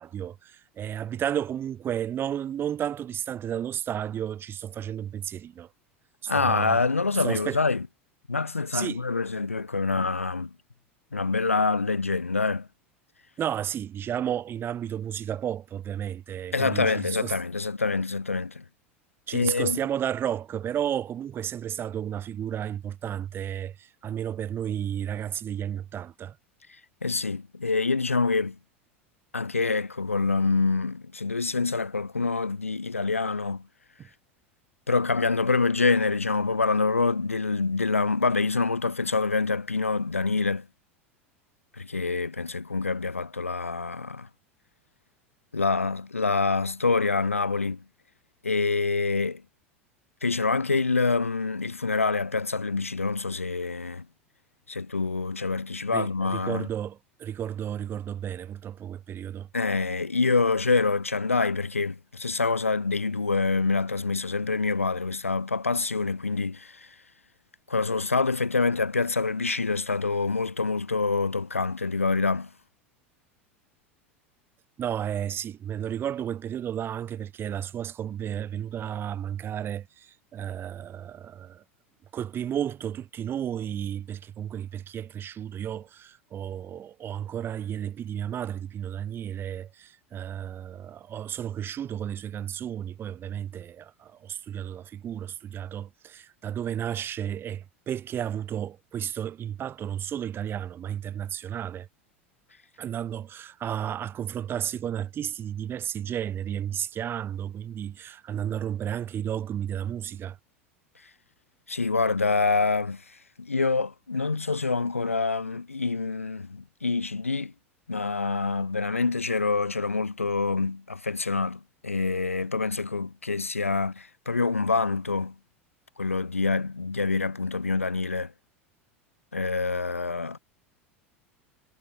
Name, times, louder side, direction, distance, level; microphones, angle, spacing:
voice 1, 0.0-5.7 6.2-6.8 7.2-7.6 8.7-9.0 13.4-17.3 19.3-26.4 34.0-34.1 55.9-59.5 74.8-81.6 82.1-101.9 102.8-110.4, right 9 dB, 30° right, 5.8 m, -32 dB
voice 2, 6.3-7.9 8.3-10.5 11.1-12.7 16.5-18.6 19.3-19.8 27.0-28.6 29.3-33.6 34.9-40.7 41.8-44.3 45.5-47.8 48.4-49.4 50.2-54.1 54.7-56.7 59.5-66.9 67.7-72.5 111.7-113.0 113.4-117.5 117.9-125.3 126.0-128.3 129.3-130.4, left 4 dB, 85° left, 5.9 m, -26 dB
figure-of-eight pair, 80°, 7 cm